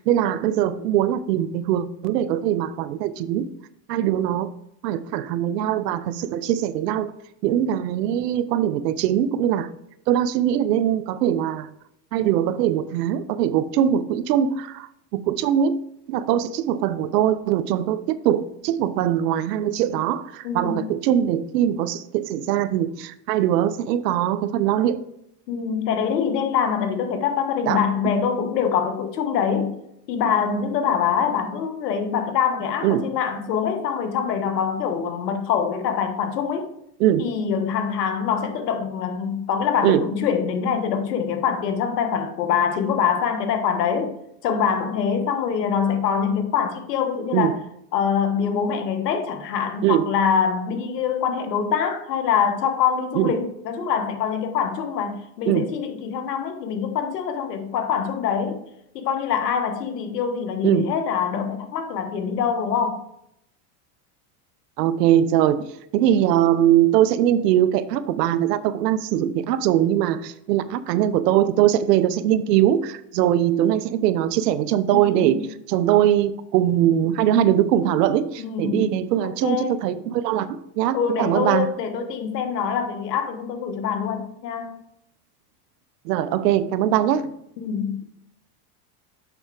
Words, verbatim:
Nên là bây giờ cũng muốn là tìm cái hướng để có thể mà quản lý tài chính. Hai đứa nó phải thẳng thắn với nhau và thật sự là chia sẻ với nhau những cái quan điểm về tài chính, cũng như là tôi đang suy nghĩ là nên có thể là hai đứa có thể một tháng có thể gộp chung một quỹ chung, một quỹ chung ấy, là tôi sẽ trích một phần của tôi, rồi chồng tôi tiếp tục trích một phần ngoài hai mươi triệu đó ừ. vào một cái quỹ chung, để khi mà có sự kiện xảy ra thì hai đứa sẽ có cái phần lo liệu. Ừ, cái đấy thì nên làm, mà tại vì tôi thấy các gia đình bạn bè tôi cũng đều có cái quỹ chung đấy. Thì bà, như tôi bảo bà, bà cứ lấy, bà cứ download cái app ừ. trên mạng xuống ấy, xong rồi trong đấy nó có kiểu mật khẩu với cả tài khoản chung ấy. Ừ. Thì hàng tháng nó sẽ tự động, có nghĩa là bà tự ừ. chuyển đến ngày tự động chuyển cái khoản tiền trong tài khoản của bà, chính của bà sang cái tài khoản đấy. Chồng bà cũng thế, xong rồi nó sẽ có những cái khoản chi tiêu, ví dụ như ừ. là uh, biếu bố mẹ ngày Tết chẳng hạn, ừ. hoặc là đi quan hệ đối tác, hay là cho con đi du lịch. ừ. Nói chung là sẽ có những cái khoản chung mà mình ừ. sẽ chi định kỳ theo năm ấy, thì mình cứ phân trước vào trong cái khoản khoản chung đấy, thì coi như là ai mà chi gì tiêu gì là nhìn thấy ừ. hết, là đỡ phải thắc mắc là tiền đi đâu, đúng không? Ok rồi, thế thì um, tôi sẽ nghiên cứu cái app của bà. Thật ra tôi cũng đang sử dụng cái app rồi, nhưng mà đây là app cá nhân của tôi thì tôi sẽ về tôi sẽ nghiên cứu, rồi tối nay sẽ về nó chia sẻ với chồng tôi, để chồng tôi cùng hai đứa hai đứa cùng thảo luận ấy, ừ. để đi cái phương án chung, okay. chứ tôi thấy cũng hơi lo lắng nhá. Ừ, cảm ơn bà. Để tôi tìm xem nó là cái app thì tôi gửi cho bà luôn nha. Rồi ok, cảm ơn bà nhé. Ừ.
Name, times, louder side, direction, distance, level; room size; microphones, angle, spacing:
voice 1, 0.1-3.5 3.9-4.5 4.8-7.1 7.4-9.7 10.1-11.7 12.1-15.8 16.1-25.0 27.7-27.9 32.8-33.1 37.0-37.3 39.8-40.0 47.3-47.5 49.8-50.1 53.1-53.3 55.5-55.7 60.6-60.9 64.8-65.7 65.9-81.7 86.0-87.3, right 11 dB, 85° right, 0.8 m, -21 dB
voice 2, 20.4-20.9 25.5-29.7 30.1-36.7 37.2-44.2 44.4-47.6 47.9-58.6 58.9-63.0 74.9-75.4 78.4-79.0 79.4-79.7 80.9-84.8 87.6-88.0, left 7 dB, 90° left, 1.3 m, -24 dB
6.9 x 5.7 x 3.8 m
supercardioid pair, 120°, 47 cm